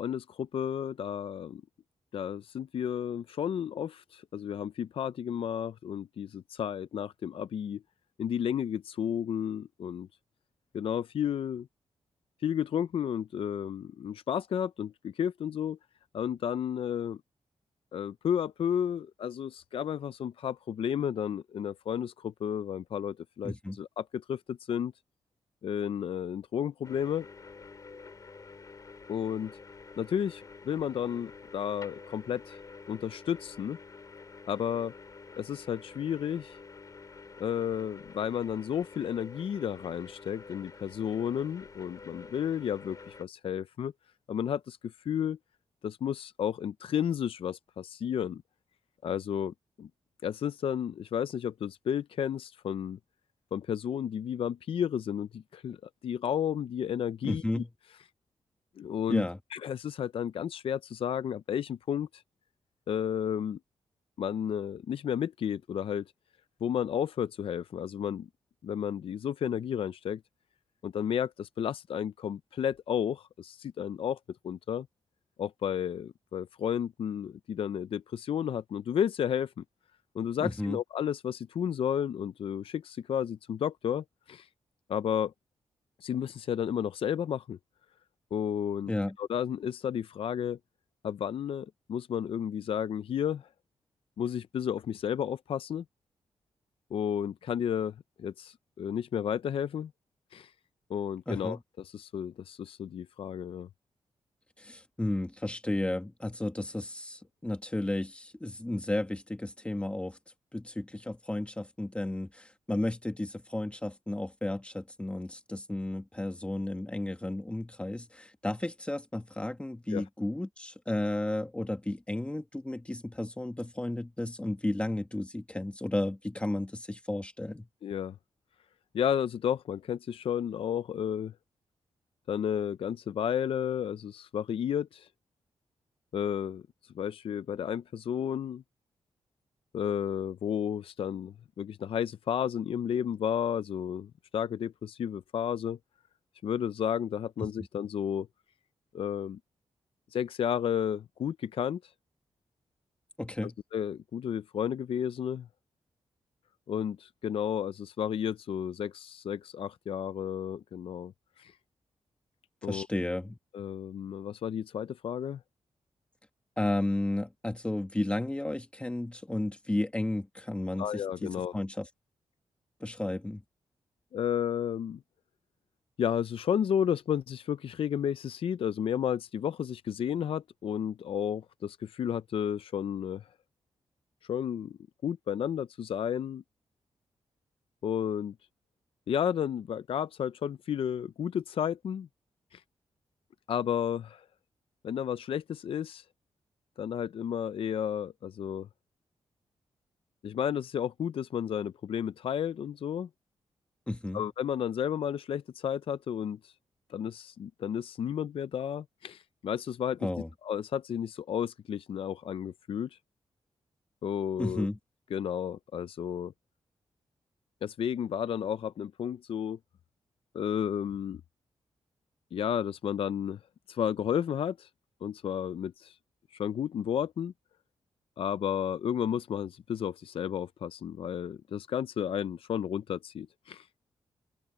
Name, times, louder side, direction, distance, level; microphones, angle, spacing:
voice 1, 0.0-1.6 2.1-7.8 8.2-10.1 10.7-11.7 12.4-15.8 16.1-17.2 17.9-24.9 25.6-27.3 29.1-29.6 30.0-32.6 32.9-33.8 34.5-34.9 35.4-36.6 37.4-43.9 44.3-45.4 45.8-48.4 49.0-49.9 50.2-53.0 53.5-55.8 56.0-57.6 58.8-59.2 59.5-62.2 62.9-63.6 64.2-66.0 66.6-68.3 68.6-70.2 70.8-74.2 74.4-74.9 75.4-79.6 80.1-84.5 84.9-85.3 86.0-87.6 88.3-88.9 89.2-90.6 91.0-93.5 94.2-95.8 96.9-99.9 100.3-100.5 100.9-103.7 119.9-120.0 127.8-128.2 128.9-131.3 132.3-135.1 136.1-136.6 136.9-138.6 139.7-145.8 146.4-148.3 148.9-149.4 150.1-151.8 153.4-155.5 156.7-161.5 162.6-163.0 163.5-165.4 170.8-171.5 174.1-175.0 176.0-183.2 184.3-184.8 185.0-186.4 187.8-188.3 189.1-192.1 192.5-192.6 193.5-194.2 194.8-196.0 196.8-198.7 200.2-203.1 204.1-206.5 206.9-210.1 210.4-212.9 214.0-214.7 215.1-216.3 217.6-219.6 220.3-221.2 222.3-223.4 223.7-224.7 225.0-226.0 226.3-227.3 228.2-233.7, left 9 dB, 60° left, 0.4 m, -32 dB
voice 2, 23.4-23.8 57.2-57.7 59.1-59.4 80.4-80.8 88.9-89.1 101.3-101.6 104.6-110.2 110.5-127.7 147.4-147.5 153.2-153.5 162.7-163.4 166.6-170.9 171.2-171.9 172.8-173.4 203.9-204.2 210.0-210.3 214.4-214.8, left 1 dB, 10° left, 1.6 m, -33 dB
sound 1, 26.8-43.3, left 4 dB, 35° left, 2.3 m, -49 dB
wide cardioid pair, 135°, 10 cm